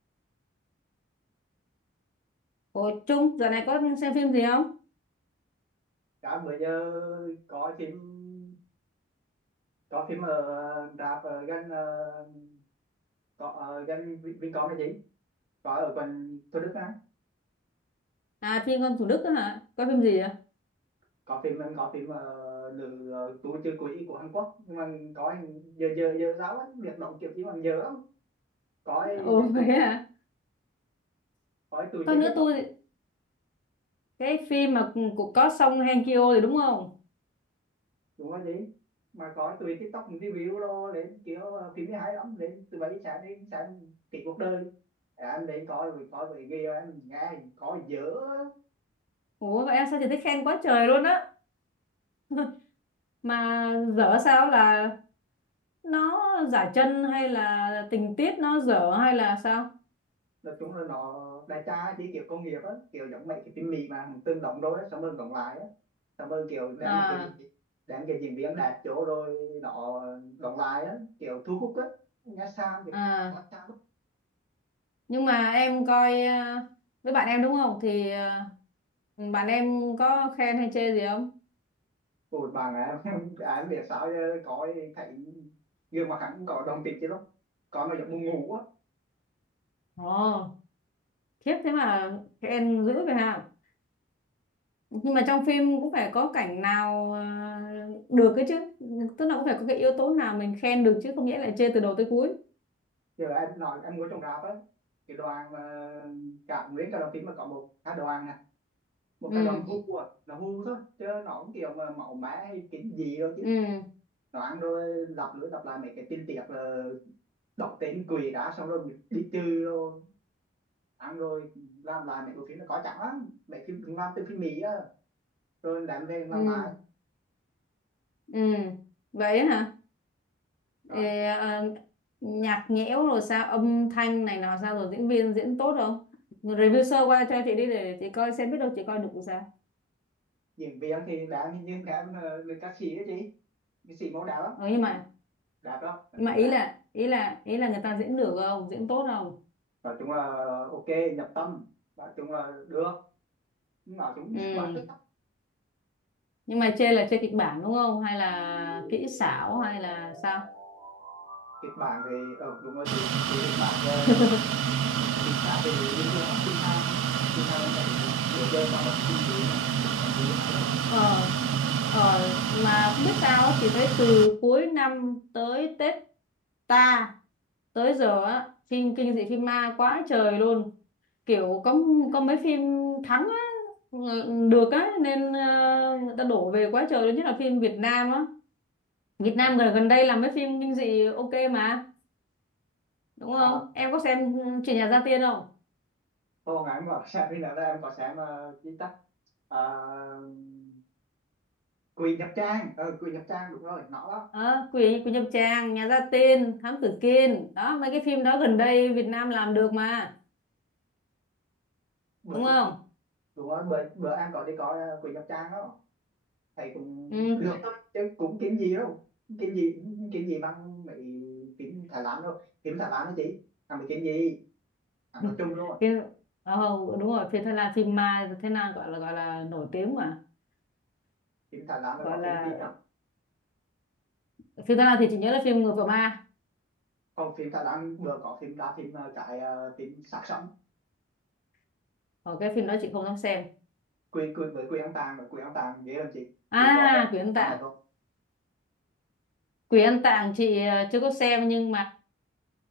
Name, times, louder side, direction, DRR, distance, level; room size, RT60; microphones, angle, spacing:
voice 1, 2.7-4.7 18.4-20.3 29.2-30.0 32.1-32.7 34.2-36.9 49.4-51.2 52.3-52.5 53.2-54.9 55.8-59.7 66.8-67.3 72.9-73.4 75.1-76.6 77.0-78.5 79.2-81.3 90.0-90.5 91.5-93.4 94.9-102.3 109.3-109.7 113.4-113.9 126.3-126.7 128.3-128.8 129.1-129.7 130.9-131.7 132.2-136.0 136.4-139.4 144.6-145.0 146.2-146.7 146.9-149.3 154.3-154.8 156.5-160.4 164.0-164.4 170.9-171.3 171.9-176.0 176.7-177.1 177.8-178.4 178.7-180.7 181.3-188.3 189.2-191.8 193.2-195.4 204.3-210.1 212.3-212.7 217.1-217.5 225.2-225.3 225.8-226.1 226.5-230.1 232.0-232.7 234.7-236.2 242.3-243.5 246.5-247.6 249.7-251.8, left 3 dB, 45° left, 7 dB, 0.5 m, -24 dB
voice 2, 6.2-8.5 9.9-12.6 13.4-14.9 15.6-16.9 21.3-28.0 28.8-29.5 31.7-32.3 38.2-38.7 39.1-44.7 45.2-48.5 60.4-65.7 66.2-67.3 67.9-71.9 72.2-72.9 73.3-73.6 82.3-85.5 85.9-87.2 87.7-88.6 103.2-104.6 105.1-108.4 109.2-113.5 114.3-117.0 117.6-120.1 121.0-124.9 125.6-126.7 130.9-131.1 140.6-143.3 143.8-144.6 144.8-145.0 145.6-146.0 146.3-146.5 149.8-151.7 152.0-153.0 153.9-154.7 161.6-164.3 165.2-167.0 167.3-170.7 189.4-189.5 193.4-193.6 196.5-198.9 199.5-200.8 202.0-204.3 212.2-212.7 213.4-215.7 216.6-219.0 219.3-222.4 222.6-223.4 223.7-224.4 225.1-225.8 231.5-232.7 237.2-240.5 244.1-246.3 246.6-246.9 247.3-247.7, right 2 dB, 35° right, -4 dB, 1.4 m, -34 dB
sound 1, 158.3-163.4, equal, 10° right, 1.2 m, -44 dB
Kettle Boiling, 162.9-174.3, right 8 dB, 90° right, 0.3 m, -28 dB
4.7 x 2.3 x 4.2 m, 0.33 s
head